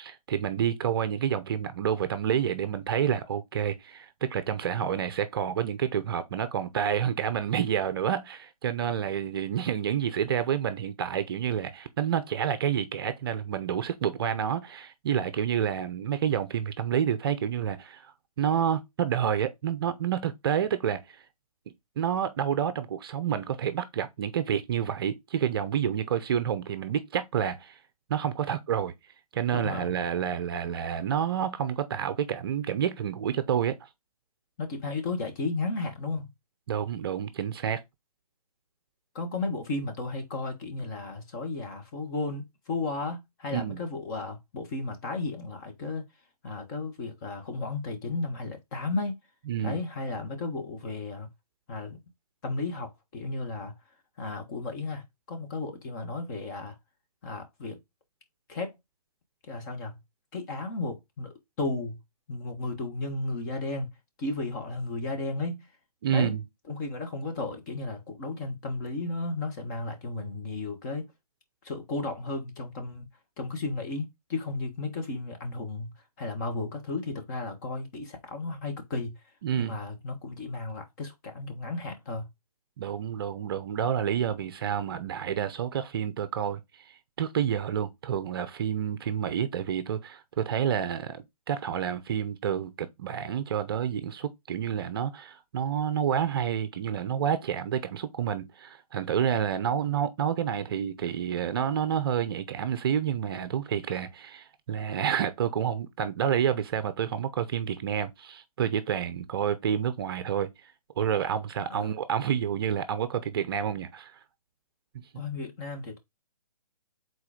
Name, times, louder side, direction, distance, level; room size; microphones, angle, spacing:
voice 1, 0.0-18.1 18.4-21.2 22.0-27.8 28.1-28.9 29.3-33.8 36.7-37.8 43.5-43.8 49.5-49.8 66.0-66.4 79.4-79.8 82.8-86.6 87.2-110.5 111.0-114.1, right 9 dB, 35° right, 0.6 m, -29 dB
voice 2, 29.5-29.9 34.6-36.3 39.1-46.0 46.4-49.2 49.6-51.3 51.7-52.0 52.4-53.7 54.2-56.8 57.2-57.8 58.5-58.7 59.5-59.9 60.3-62.0 62.3-63.9 64.2-65.7 66.1-66.3 66.7-71.1 71.6-73.0 73.4-75.9 76.2-79.1 79.6-82.3 111.7-111.9 115.1-116.0, left 3 dB, 30° left, 1.4 m, -34 dB
4.7 x 4.1 x 4.9 m
hypercardioid pair, 150°, 20 cm